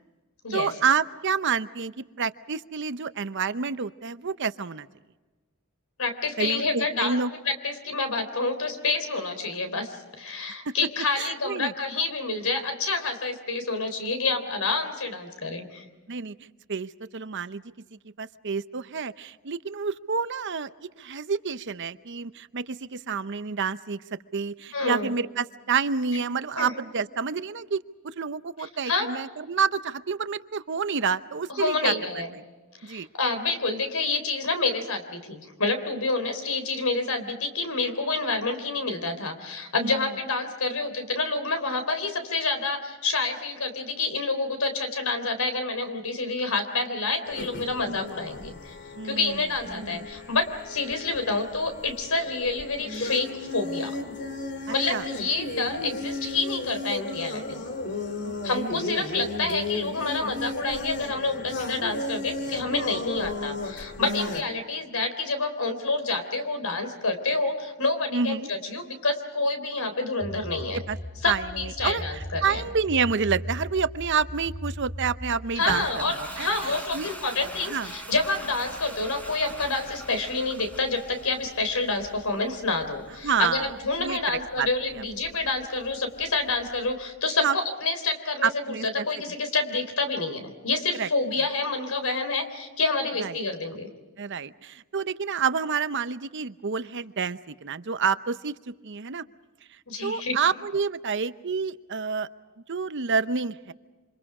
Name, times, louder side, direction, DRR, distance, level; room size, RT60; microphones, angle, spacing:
voice 1, 0.5-4.9 6.4-7.3 10.7-10.8 11.2-11.7 16.1-16.3 16.7-17.6 17.9-20.7 21.0-24.0 24.3-31.9 32.8-33.1 39.8-40.1 47.9-48.1 49.0-49.4 54.9-55.0 58.2-59.0 64.1-64.3 68.1-68.5 70.9-71.0 71.2-71.4 71.8-75.8 76.1-76.6 76.9-77.1 77.6-77.9 83.2-83.7 84.0-84.7 84.9-85.0 87.4-87.6 88.4-89.1 90.9-91.1 93.2-93.4 94.2-99.2 100.0-102.3 102.7-103.7, right 5 dB, 55° right, 13 dB, 0.8 m, -28 dB
voice 2, 6.0-7.2 7.5-15.8 24.7-25.1 26.5-26.7 28.6-29.1 31.5-32.3 32.8-48.7 49.0-53.9 54.7-57.6 58.4-70.8 71.2-72.6 75.6-93.9 99.9-100.4, left 3 dB, 90° left, 8 dB, 3.7 m, -28 dB
sound 1, 47.3-64.4, left 2 dB, 55° left, 2.5 m, -34 dB
sound 2, 70.2-75.4, equal, 10° right, 6.5 m, -37 dB
Toilet flush, 75.5-86.9, right 1 dB, 5° left, 3.9 m, -43 dB
27.5 x 26.5 x 4.9 m, 1.2 s
head